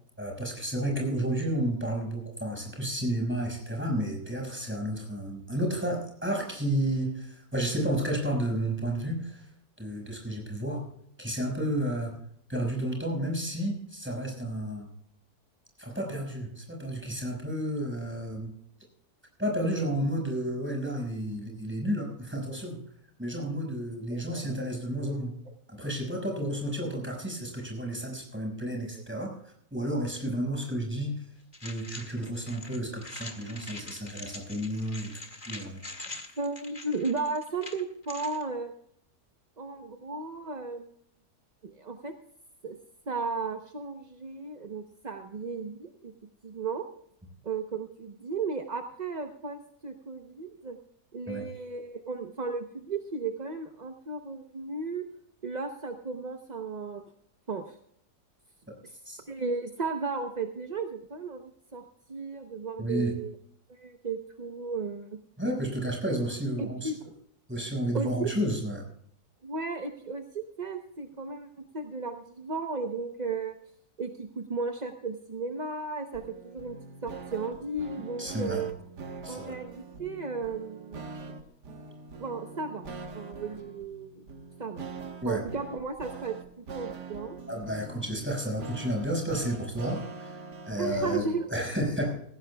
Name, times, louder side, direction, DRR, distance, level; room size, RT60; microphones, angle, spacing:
voice 1, 0.2-9.5 9.8-10.8 11.2-12.2 12.5-14.9 15.8-18.5 19.4-22.8 23.2-25.4 25.7-31.2 31.6-35.2 35.5-35.8 51.3-51.4 59.1-59.2 62.8-63.2 65.4-66.9 67.5-68.9 78.2-78.6 79.2-79.6 85.2-85.4 87.5-90.4 90.7-92.2, right 1 dB, 5° right, 0 dB, 5.5 m, -31 dB
voice 2, 24.1-24.4 36.4-38.7 39.6-40.8 41.6-42.1 42.6-42.8 43.1-46.1 46.4-46.8 47.4-50.8 51.1-55.0 55.4-57.0 57.5-57.7 58.8-58.9 59.3-61.8 62.1-63.4 63.7-65.2 66.6-67.0 67.9-68.3 69.4-73.6 74.0-78.7 79.3-81.0 82.2-82.9 83.1-84.1 84.6-84.8 85.2-87.4 90.8-91.5, right 4 dB, 35° right, 5 dB, 0.7 m, -35 dB
sound 1, 31.5-38.4, left 2 dB, 25° left, 1.9 m, -44 dB
sound 2, 76.1-91.4, right 4 dB, 85° right, 2.0 m, -43 dB
18.5 x 16.0 x 2.3 m, 0.68 s
omnidirectional pair, 1.7 m